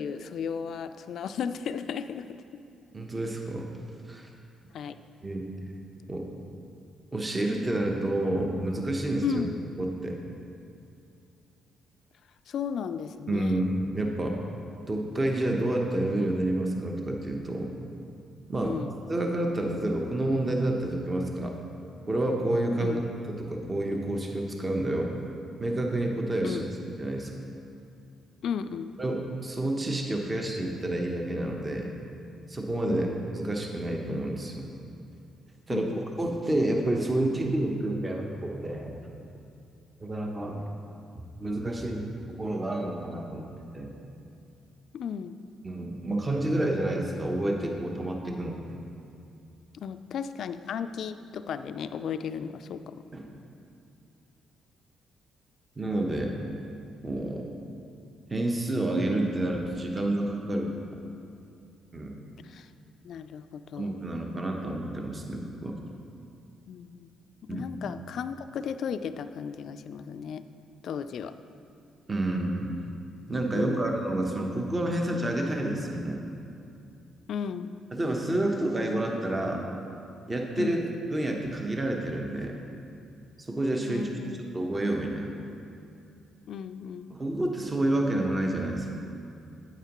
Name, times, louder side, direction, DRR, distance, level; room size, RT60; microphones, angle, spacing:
voice 1, 0.0-2.3 2.5-2.6 4.7-5.0 9.2-9.6 12.5-13.7 18.6-18.9 22.8-23.0 26.4-26.7 28.4-28.9 32.9-33.1 35.7-36.0 44.9-45.4 49.8-53.0 62.4-62.7 63.0-63.9 66.7-67.1 67.4-70.4 70.8-71.3 73.5-74.0 77.3-77.8 80.6-80.9 83.9-84.4 86.5-87.2, left 7 dB, 65° left, 11 dB, 0.3 m, -35 dB
voice 2, 2.9-3.7 4.1-4.3 5.2-5.4 6.1-6.3 7.1-9.4 9.8-10.2 13.3-14.4 14.9-17.7 18.5-18.8 19.1-21.6 22.1-23.0 23.4-25.1 25.6-26.7 27.0-27.3 29.0-31.9 32.5-34.6 35.7-38.9 40.0-40.6 41.2-43.9 45.6-48.6 53.1-53.3 55.8-56.4 57.0-57.5 58.3-61.0 61.9-62.2 63.8-65.8 67.5-67.7 72.1-72.8 73.3-76.3 77.9-79.6 80.3-82.6 83.4-84.1 84.5-85.3 87.1-88.9, right 1 dB, 25° right, 1 dB, 0.9 m, -29 dB
9.0 x 8.6 x 3.0 m, 2.6 s
cardioid pair, 90°, 0 cm